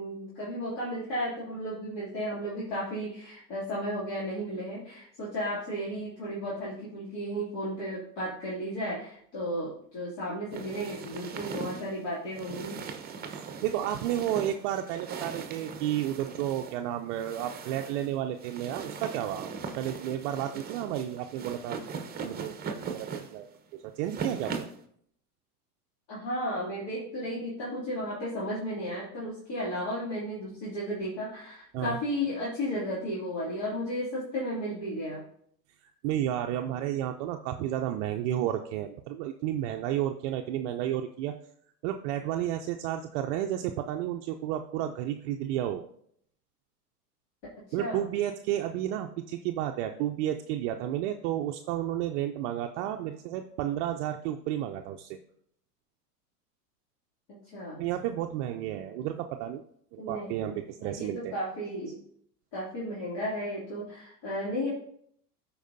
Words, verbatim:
कभी मौका मिलता है तो हम लोग भी मिलते हैं, हम लोग भी काफ़ी अ, समय हो गया नहीं मिले हैं। सोचा आपसे यही थोड़ी बहुत हल्की-फुल्की यहीं फ़ोन पे बात कर ली जाए, तो जो सामने से मिलेंगे तो बिल्कुल बहुत सारी बातें होंगी। देखो, आपने वो एक बार पहले बता रहे थे कि उधर जो क्या नाम है, आप फ्लैट लेने वाले थे नया, उसका क्या हुआ? पहले एक बार बात हुई थी ना हमारी, आपने बोला था मुझे फ्लैट वगैरह देखना है, दूसरा चेंज किया क्या आपने? हाँ, मैं देख तो रही थी तब मुझे वहां पे समझ में नहीं आया, पर उसके अलावा भी मैंने दूसरी जगह देखा। हाँ। काफी अच्छी जगह थी वो वाली और मुझे सस्ते में मिल भी गया। नहीं यार, हमारे यहाँ तो ना काफी ज्यादा महंगे हो रखे हैं, मतलब इतनी महंगाई हो रखी है ना, इतनी महंगाई हो रखी है। मतलब फ्लैट वाले ऐसे चार्ज कर रहे हैं जैसे पता नहीं उनसे पूरा पूरा घर ही खरीद लिया हो। मतलब अच्छा। टू बी एच के अभी ना पीछे की बात है, टू बी एच के लिया था मैंने, तो उसका उन्होंने रेंट मांगा था मेरे से शायद पंद्रह हजार के ऊपर ही मांगा था उससे। अच्छा। तो यहाँ पे बहुत महंगे हैं, उधर का पता नहीं मेरे को, आपके यहाँ पे किस तरह नहीं, से ये तो मिलते हैं। काफी काफी महंगा है ये तो। अ, नहीं,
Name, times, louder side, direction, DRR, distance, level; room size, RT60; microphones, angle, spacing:
voice 1, 0.0-12.8 26.1-35.2 47.6-48.1 57.3-57.8 60.0-62.0 62.5-64.7, equal, 50° left, -7 dB, 2.8 m, -34 dB
sound 1, 10.5-24.8, right 5 dB, 20° right, 0.9 m, -40 dB
voice 2, 13.3-21.8 22.2-24.7 31.7-32.0 35.8-41.3 41.8-45.8 47.7-55.2 57.8-59.6 59.9-61.3, right 11 dB, 50° right, 5 dB, 0.6 m, -32 dB
14.0 x 4.8 x 2.7 m, 0.67 s
hypercardioid pair, 95°, 48 cm